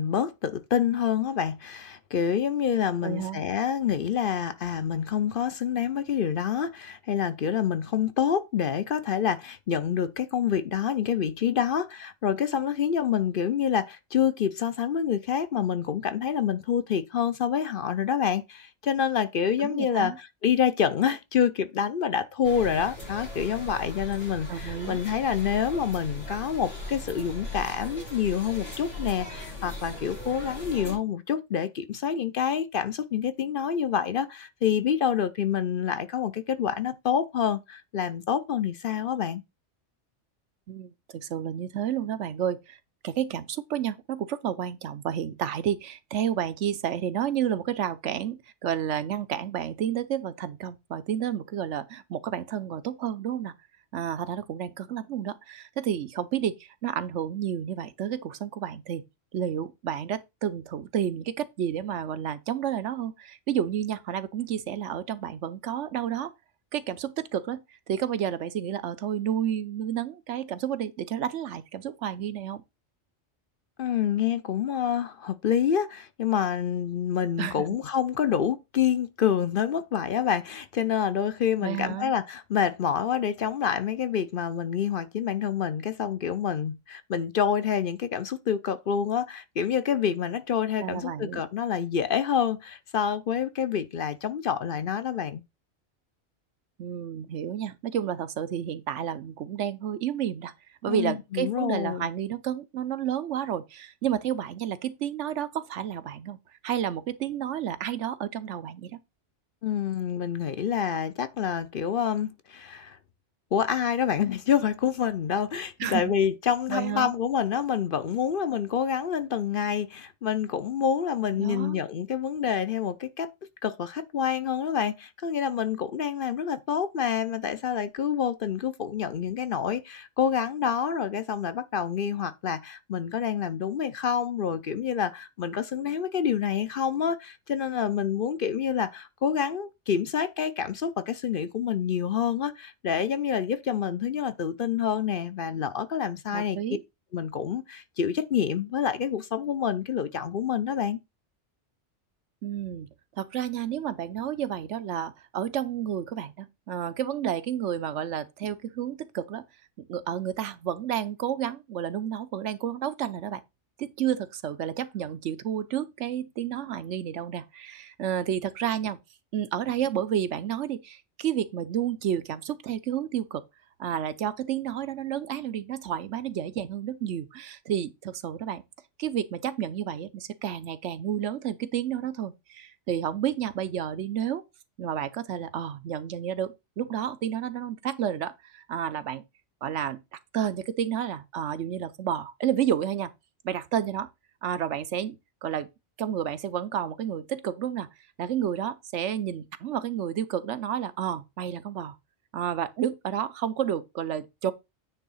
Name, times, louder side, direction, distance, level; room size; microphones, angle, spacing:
voice 1, 0.0-39.4 73.8-95.4 100.9-102.1 109.6-113.0 113.5-123.3 123.6-146.6 147.1-151.0, left 8 dB, 55° left, 0.8 m, -27 dB
voice 2, 3.0-3.4 19.6-20.2 24.5-25.0 40.7-42.8 43.0-53.5 53.9-59.0 59.3-66.3 66.7-72.6 77.4-77.7 81.6-82.1 90.8-91.4 96.8-100.5 100.8-106.4 106.6-109.0 115.8-116.1 116.7-117.1 121.4-121.8 146.3-146.8 152.4-152.9 153.2-159.4 159.8-163.4 163.8-169.0 169.3-173.4 173.8-178.6 179.0-184.4 184.8-189.2 189.6-190.0 190.3-193.1 193.4-194.1 194.4-195.2 195.4-195.7 196.0-197.9 198.2-201.9 202.3-204.5, right 10 dB, 80° right, 1.1 m, -31 dB
sound 1, 22.4-31.0, left 1 dB, 80° left, 4.7 m, -39 dB
9.3 x 3.5 x 5.5 m
omnidirectional pair, 1.2 m